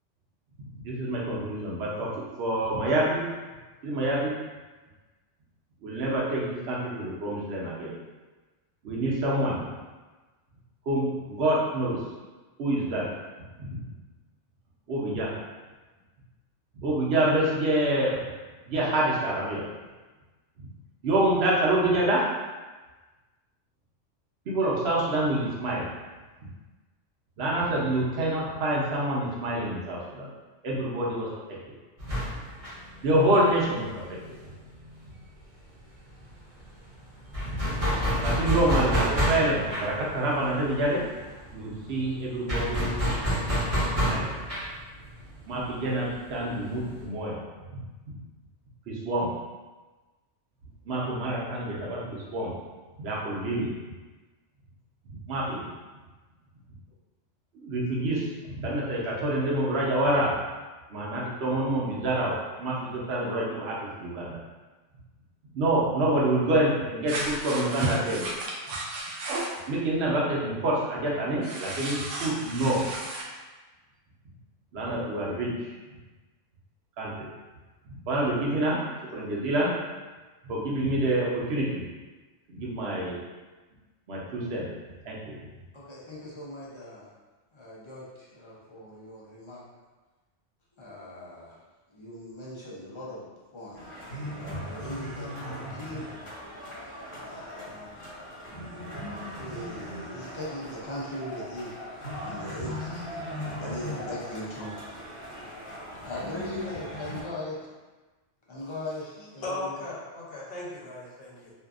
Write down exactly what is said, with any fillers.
This is my conclusion. But for for Mayardit, this Mayardit will never take this country to the promised land again. We need someone whom God knows who is that. Obija. Obija best je je hadis Arabia. Yom da kalobija da. People of South Sudan will smile. Lana said you cannot find someone smiling in South Sudan. Everybody was affected. The whole nation was affected. But you will see everybody mapigana tangu bubu moyo. Piswong. Mafi mara tangu itabat piswong. Yako lili. Mafi. Refugees kana ta ikatore ndemo raja wala manati tomo mo bizarre mafi totan raja artist Uganda. No, nobody will go and get food from Uganda there. Making na rocket imports ajat ane lakini food no. Lana to a rich country. Bana Lukifina, Super Jazilan, for giving me the opportunity to give my my two cents. Thank you. Okay, thank you so much, uh, uh, George, uh, for your remark. Uh, you mentioned a lot of points. Taking the country with it, but even taking it through. Agree, can go ahead. Can go ahead. Oh, okay, okay, thank you guys, thank you.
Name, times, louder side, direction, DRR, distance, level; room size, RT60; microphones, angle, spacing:
voice 1, 0.6-3.2 3.8-4.3 5.8-7.9 8.8-9.6 10.9-12.0 12.6-13.1 13.6-13.8 14.9-15.3 16.8-18.2 18.7-19.6 20.6-20.7 21.0-22.2 24.5-25.8 27.4-30.3 30.6-31.3 33.0-33.9 37.5-37.6 38.2-41.0 41.5-42.9 44.0-44.3 45.5-47.4 48.1-48.2 48.9-49.3 50.9-52.5 53.0-53.7 55.3-55.6 57.5-58.3 58.6-60.3 60.9-64.3 65.5-68.3 69.7-72.8 74.7-75.5 77.0-77.3 78.1-78.8 79.1-79.7 80.4-81.8 82.5-83.2 84.1-84.7 85.1-85.3, right 1 dB, 65° right, -5 dB, 0.9 m, -27 dB
Banging on wooden door, 32.0-35.4 35.6-35.8 36.1-47.0, equal, 35° right, 0.7 m, -29 dB
sound 1, 67.1-69.6 71.4-73.3, right 2 dB, 90° right, 0.9 m, -33 dB
voice 2, 85.7-87.1 87.5-89.6 90.8-91.6 91.9-93.2 93.5-96.1 97.1-98.0 99.3-101.7 102.2-104.8 106.0-107.6 108.5-109.8, left 1 dB, 45° left, -7 dB, 0.4 m, -39 dB
sound 2, 93.7-107.2, left 1 dB, 30° left, 1.0 m, -39 dB
voice 3, 109.4-111.5, left 2 dB, 60° left, -6 dB, 1.0 m, -37 dB
2.6 x 2.4 x 2.4 m, 1.2 s
omnidirectional pair, 1.2 m